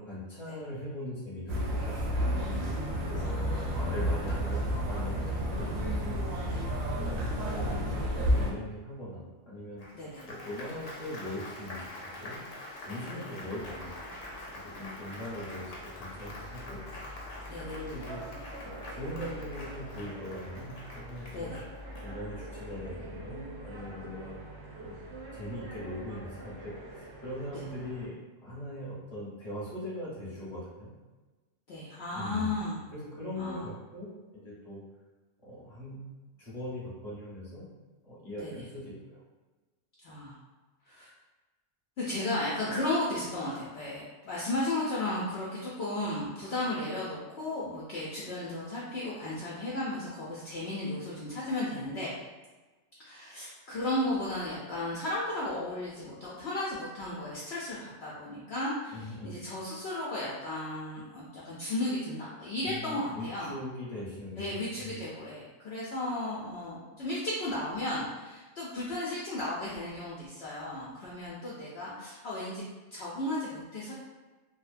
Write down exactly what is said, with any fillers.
관찰을 해보는 재미도 하거나 아니면 네. 고등학교 모의고사 점심도 모의고사 공부하고 하고 좋은 점들은 돼 있거든요. 굉장히 주체적이고 아니면 재미있게 놀고 있는 사람들 그런 사람들이 하나의 어떤 대화 소재가 돼주거든요. 네. 아. 음. 그래서 그런 걸 아. 갖고 이제 또 어, 한 주거니 받거니 하면서 어, 이야기를 할 수도 있고요. 아. 그 제가 약간 그런 것도 있었던 것 같아요. 네. 말씀하신 것처럼 그렇게 조금 부담을 내려놓고 뭐 이렇게 주변을 좀 살피고 관찰해 가면서 거기서 재미있는 요소를 좀 찾으면 되는데 그런 거보다는 약간 사람들하고 어울리지 못하고 편하지 못한 거에 스트레스를 받다 보니까 음. 이제 저 스스로가 약간 어 약간 주눅이 든다? 이랬던 것 같아요. 위축이 되시는 네. 위축이 되고 예. 그래서 어 좀 일찍 나오면 또 불편해서 일찍 나오게 되는 경우도 있어요. 그러면 또 내가 아 왠지 적응하지 못해서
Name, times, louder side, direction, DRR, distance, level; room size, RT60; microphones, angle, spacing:
voice 1, 0.0-2.5 3.1-6.3 6.8-9.8 10.2-12.4 12.8-13.9 14.5-16.8 17.6-18.2 18.6-21.6 22.0-24.4 24.8-25.0 25.3-30.9 32.1-32.6 32.9-34.8 35.4-36.0 36.4-37.6 38.0-39.2 58.9-59.4 62.6-65.0, left 1 dB, 25° left, -8 dB, 0.9 m, -41 dB
sound 1, 1.5-8.5, equal, 90° right, 1.0 m, -30 dB
voice 2, 3.2-3.8 6.5-6.6 9.9-10.2 13.1-13.3 17.5-17.8 21.3-21.6 27.5-27.6 31.7-32.8 33.4-33.7 38.4-38.6 40.0-40.4 40.9-41.1 42.0-52.2 53.0-63.6 64.4-72.6 72.9-73.9, left 1 dB, 65° left, -7 dB, 0.7 m, -34 dB
Applause, 9.8-22.5, left 1 dB, 85° left, 1.0 m, -45 dB
sound 2, 13.6-28.1, right 1 dB, 65° right, 0.7 m, -45 dB
2.7 x 2.1 x 2.4 m, 1.2 s
omnidirectional pair, 1.3 m